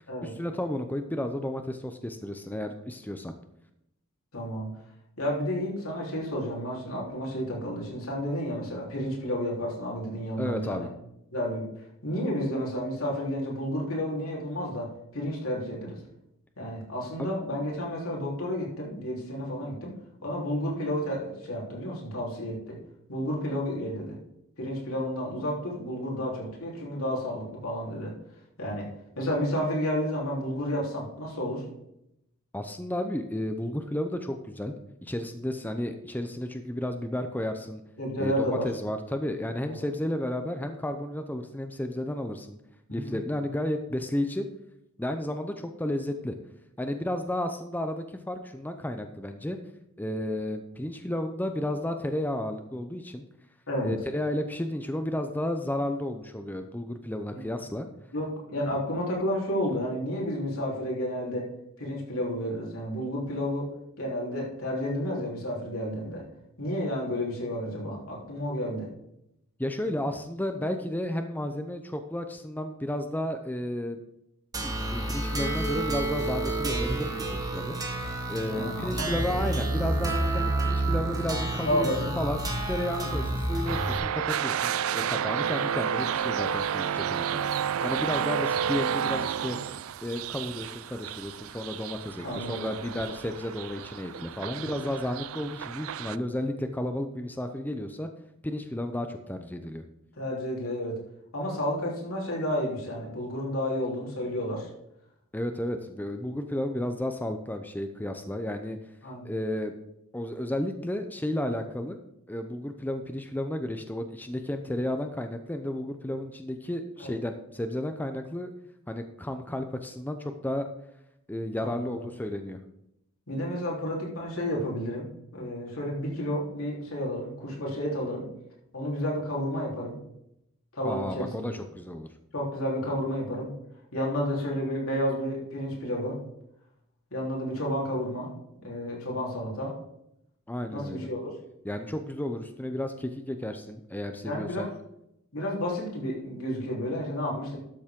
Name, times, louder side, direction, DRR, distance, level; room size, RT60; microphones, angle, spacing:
voice 1, 0.2-3.3 10.4-10.9 17.2-17.3 32.5-34.7 35.0-37.8 38.2-42.6 42.9-44.4 45.0-46.3 46.8-49.6 50.0-53.2 53.8-57.9 69.6-74.0 74.6-77.8 78.3-87.5 87.8-89.6 90.0-98.1 98.4-99.8 105.3-108.8 109.2-109.7 110.1-112.0 112.3-118.5 118.9-120.7 121.3-122.6 130.8-132.1 140.5-141.1 141.6-144.7, left 1 dB, 10° left, 6 dB, 0.6 m, -32 dB
voice 2, 4.3-4.7 5.2-10.9 11.3-11.7 12.0-16.0 16.6-19.9 20.2-22.8 23.1-24.2 24.6-28.1 28.6-28.9 29.2-31.7 38.0-38.7 39.7-39.9 42.9-43.2 53.7-53.9 57.3-57.4 58.1-61.4 61.8-63.7 64.0-66.2 66.6-68.9 78.5-79.4 81.6-82.1 83.0-83.3 88.6-88.7 92.2-92.7 94.6-94.8 100.2-101.0 101.3-104.7 109.0-109.3 117.0-117.1 121.6-121.9 123.3-128.3 128.7-130.0 130.7-131.6 132.3-133.5 133.9-136.2 137.1-138.3 138.6-139.8 140.7-141.3 144.2-144.7 145.3-147.6, equal, 80° left, -4 dB, 3.6 m, -31 dB
sound 1, 74.5-84.0, right 2 dB, 20° right, 1.4 m, -29 dB
sound 2, 83.7-96.2, right 8 dB, 70° right, 0.4 m, -31 dB
12.0 x 7.0 x 3.7 m, 0.81 s
head